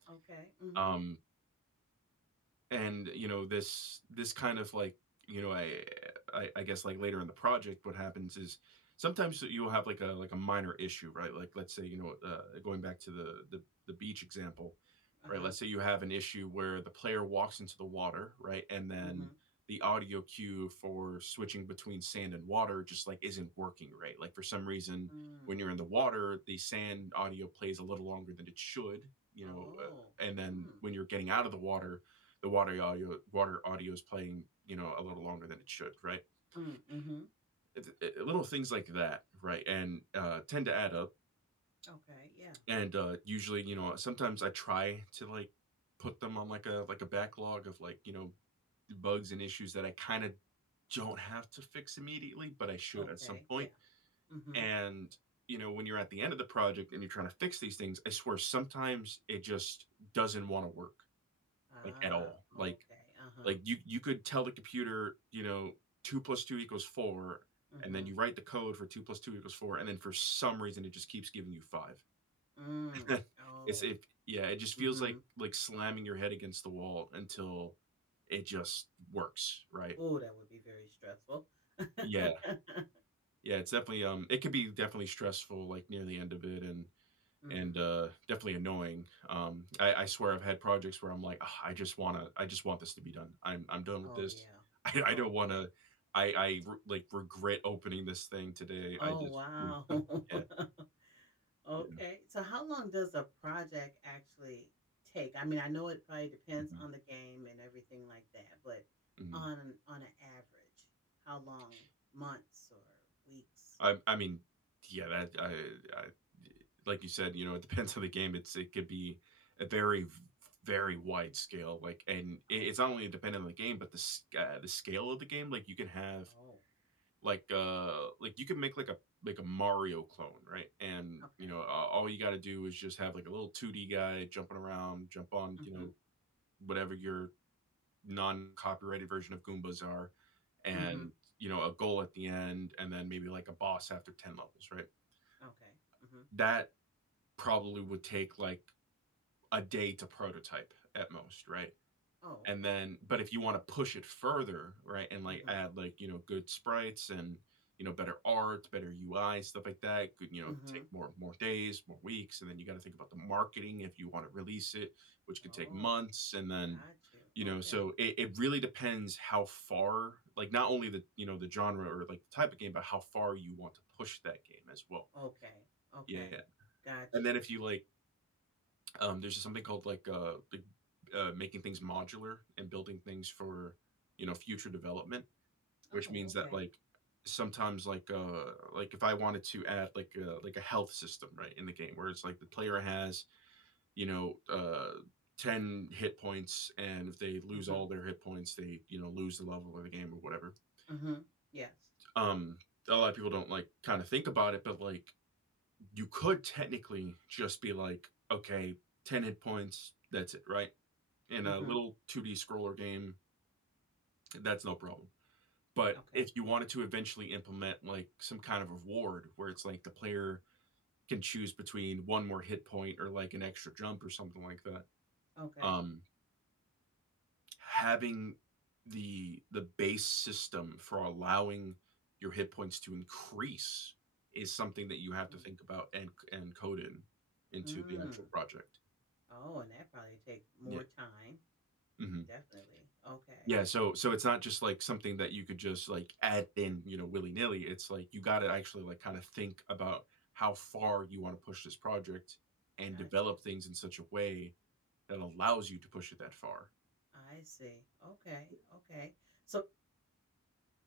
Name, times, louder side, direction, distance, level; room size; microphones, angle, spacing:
voice 1, 0.1-1.0 15.2-15.5 19.0-19.4 25.1-25.7 29.4-30.1 30.5-30.8 36.5-37.3 41.8-42.6 52.9-53.7 54.3-54.7 61.7-63.5 67.7-68.1 72.6-73.9 74.8-75.2 80.0-81.4 81.8-82.8 87.4-87.8 94.0-94.6 95.1-95.6 98.9-100.7 101.0-101.3 101.6-104.7 105.0-108.8 109.3-110.7 111.2-111.9 112.1-113.0 113.2-113.7 122.5-122.7 126.3-126.6 131.2-131.6 135.6-135.9 140.7-141.1 145.4-146.3 152.2-152.5 153.1-153.2 155.2-155.6 160.4-160.9 165.4-166.0 166.6-167.9 175.1-175.6 175.9-176.4 176.8-177.1 185.9-186.6 197.5-197.9 200.9-201.3 201.5-201.7 211.4-211.8 216.1-216.2 225.4-225.8 235.3-235.5 237.6-238.3 239.3-241.4 242.3-243.6 252.9-253.1 257.1-259.1 259.5-259.6, equal, 25° right, 1.5 m, -46 dB
voice 2, 0.7-1.2 2.7-4.9 5.3-13.6 13.9-14.7 15.3-19.3 19.7-25.1 25.5-29.0 29.3-29.9 30.2-32.0 32.4-36.2 37.7-41.1 42.7-45.5 46.0-48.3 48.9-50.3 50.9-53.7 54.5-55.1 55.5-59.8 60.1-60.9 61.8-62.7 63.4-65.7 66.0-67.4 67.8-71.9 72.9-73.2 73.6-74.0 74.3-75.1 75.4-77.7 78.3-80.0 82.0-82.3 83.4-86.8 87.5-94.4 94.8-95.7 96.1-99.3 99.6-99.7 100.3-100.4 101.8-102.0 106.7-106.8 109.2-109.4 113.8-114.4 114.8-116.1 116.4-116.5 116.9-119.2 119.6-120.3 120.6-126.3 127.2-129.0 129.2-135.9 136.6-137.3 138.0-140.1 140.6-141.1 141.4-144.8 146.3-146.7 147.4-148.6 149.5-150.6 150.9-151.7 152.4-157.4 157.8-160.5 160.9-166.8 167.4-173.7 174.0-175.0 176.1-176.4 177.1-177.8 179.0-180.6 181.1-183.7 184.2-185.2 185.9-186.7 187.2-193.6 194.0-195.0 195.4-200.5 202.1-202.6 202.9-205.0 205.9-208.0 208.3-208.8 209.1-210.7 211.3-213.1 214.3-215.1 215.8-220.4 221.1-224.8 225.6-226.0 227.6-228.3 228.9-231.7 232.2-233.9 234.3-237.0 237.5-238.1 238.3-238.4 240.6-240.8 242.0-242.3 243.5-250.0 250.4-252.2 252.8-254.5 255.1-256.7, right 4 dB, 65° right, 0.6 m, -38 dB
3.5 x 2.2 x 2.3 m
head